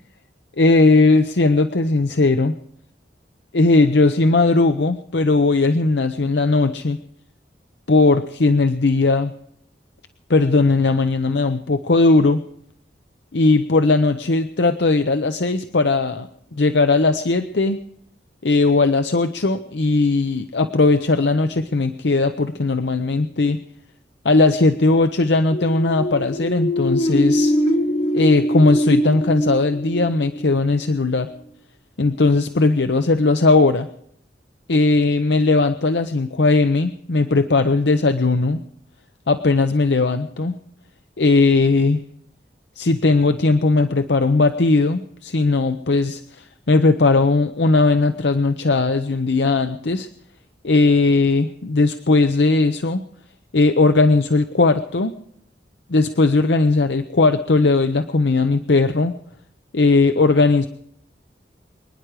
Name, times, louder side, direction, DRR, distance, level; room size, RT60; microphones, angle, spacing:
voice 1, 0.6-2.6 3.5-7.0 7.9-9.3 10.3-12.4 13.3-17.8 18.4-23.6 24.2-27.5 28.1-31.3 32.0-33.9 34.7-38.6 39.3-40.6 41.2-42.0 42.8-46.2 46.7-50.1 50.6-53.0 53.5-55.1 55.9-59.1 59.7-60.7, left 3 dB, 80° left, 9 dB, 0.7 m, -18 dB
sound 1, 25.4-31.0, equal, 60° left, 1.6 m, -22 dB
25.5 x 10.5 x 4.9 m, 0.71 s
head